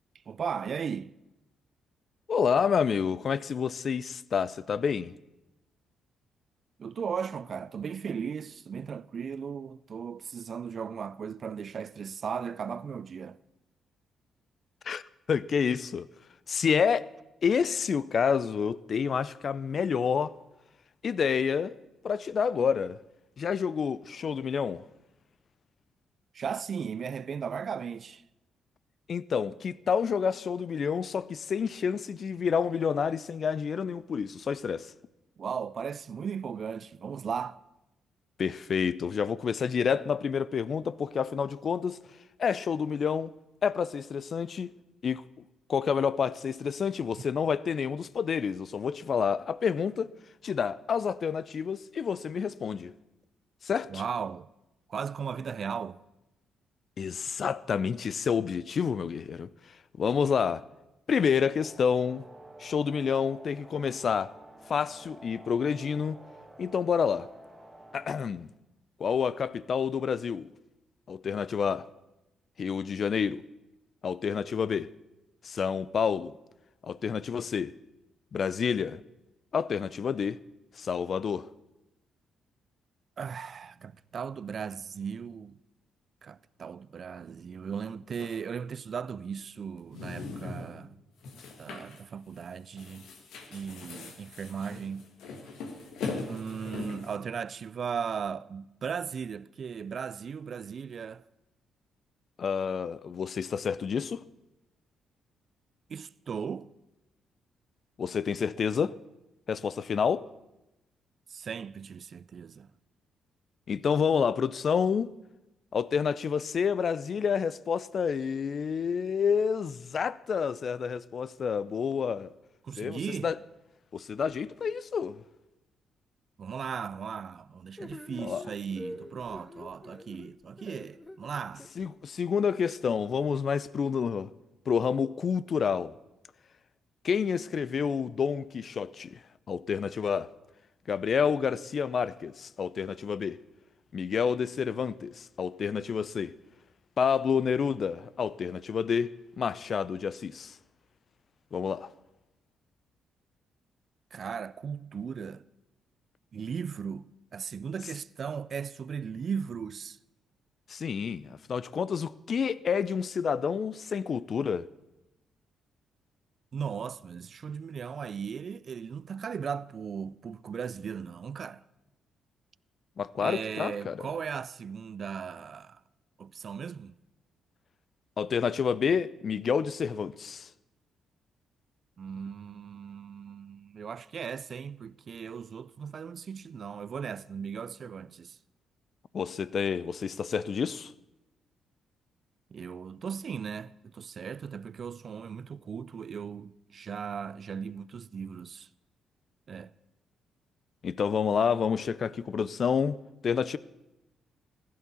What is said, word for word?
Opa, e aí? Olá, meu amigo, como é que você está? Você tá bem? Eu tô ótimo, cara. Tô bem feliz, tô bem tranquilo, tô precisando de alguma coisa pra me deixar estressado e acabar com o meu dia. Que isso? Se é esse o caso, eu tenho, acho que a melhor ideia pra te dar agora. Já jogou Show do Milhão? Já sim, e me arrependo amargamente. Então, que tal jogar Show do Milhão, só que sem chance de virar um milionário e sem ganhar dinheiro nenhum por isso, só estresse. Uau, parece muito empolgante. Vamos lá. Perfeito. Já vou começar direto na primeira pergunta, porque afinal de contas, é Show do Milhão, é pra ser estressante e qual que é a melhor parte de ser estressante? Você não vai ter nenhum dos poderes. Eu só vou te falar a pergunta, te dar as alternativas e você me responde. Certo? Uau, quase como a vida real. Exatamente esse é o objetivo, meu guerreiro. Vamos lá. Primeira questão. Show do milhão tem que começar fácil e progredindo. Então bora lá. Qual a capital do Brasil? Alternativa A: Rio de Janeiro. Alternativa B: São Paulo. Alternativa C: Brasília. Alternativa D: Salvador. Ah, capital do Brasil. Capital do Brasil. Eu lembro ter, eu lembro ter estudado isso na época da, da faculdade de enfermagem. Hum, alternativa Brasília, porque Brasil, Brasília. Ah, você está certo disso? Estou Você tem certeza? Resposta final? sempre tive certeza. Então vamos lá, produção. Alternativa C, Brasília, resposta exata. Certa resposta boa. Você, você se dá, Consegui? você dá jeito pra isso. Vamos lá, vamos lá. Vamos deixar difícil isso Ó, aí. Tô pronto, ó, tô aqui, tô aqui. Vamos lá. se- segunda questão, vamos mais pro, pro ramo cultural. Quem escreveu Dom Quixote? Alternativa A: Gabriel Garcia Marques. Alternativa B: Miguel de Cervantes. Alternativa C: Pablo Neruda. Alternativa D: Machado de Assis. Vamos lá. Cara, cultura. Livro. A segunda questão é sobre livros. Sim, afinal de contas, o que é de um cidadão sem cultura? Nossa, mas esse show de milhão aí, ele, ele não tá calibrado pro público brasileiro, não, cara. Mas claro que tá, É, cara. qual é a segunda opção mesmo? Alternativa B: Miguel de Cervantes. Hum, eu acho que é essa, hein? Porque os outros não fazem muito sentido, não. Eu vou nessa, no Miguel de Cervantes. Você, tem, você está certo disso? Eu tô sim, né? Eu tô certo, até porque eu sou um homem muito culto, eu já, já li muitos livros. É. Então vamos lá, vamos checar aqui com a produção. Alternativa.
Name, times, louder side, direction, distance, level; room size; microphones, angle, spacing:
voice 1, 0.3-1.1 6.8-13.4 26.3-28.2 35.4-37.6 47.1-47.2 53.9-54.5 54.9-56.0 83.2-85.6 86.2-91.0 91.6-93.1 93.5-95.1 96.1-101.2 105.9-106.7 111.3-112.7 122.6-123.3 126.4-131.7 154.1-155.4 156.3-160.0 166.5-171.6 173.2-175.8 176.2-176.9 182.0-188.4 192.5-198.7 199.5-199.7, right 6 dB, 50° right, 0.4 m, -37 dB
voice 2, 2.3-5.1 14.8-15.0 15.3-16.1 16.5-17.1 17.4-20.3 21.0-21.7 22.0-23.0 23.4-24.8 29.1-34.9 38.4-42.0 42.4-43.3 43.6-44.7 45.0-45.4 45.7-50.1 50.4-52.9 53.6-53.9 57.0-59.5 60.0-60.6 61.1-62.2 62.6-64.3 64.7-66.2 66.6-67.3 67.9-68.5 69.0-70.5 71.1-71.8 72.6-73.4 74.0-74.9 75.4-76.3 76.8-77.7 78.3-79.0 79.5-80.4 80.8-81.5 102.4-104.2 108.0-108.9 109.5-110.3 113.7-115.1 115.7-122.3 122.8-123.4 123.9-125.2 128.2-128.4 131.8-134.3 134.7-135.9 137.0-139.2 139.5-140.3 140.9-143.4 143.9-146.3 147.0-150.5 151.5-151.9 160.7-164.7 173.0-174.1 178.2-180.5 189.1-190.9 200.8-203.6, left 6 dB, 55° left, 0.5 m, -29 dB
sound 1, 61.6-68.1, right 1 dB, 20° right, 1.7 m, -51 dB
Objects Falls Table, 88.2-88.4 89.8-90.8 91.2-92.0 92.3-92.5 92.8-97.1, left 4 dB, 70° left, 1.8 m, -40 dB
sound 2, 127.8-131.9, left 1 dB, 20° left, 1.4 m, -45 dB
15.5 x 10.5 x 7.0 m
hypercardioid pair, 45°, 0 cm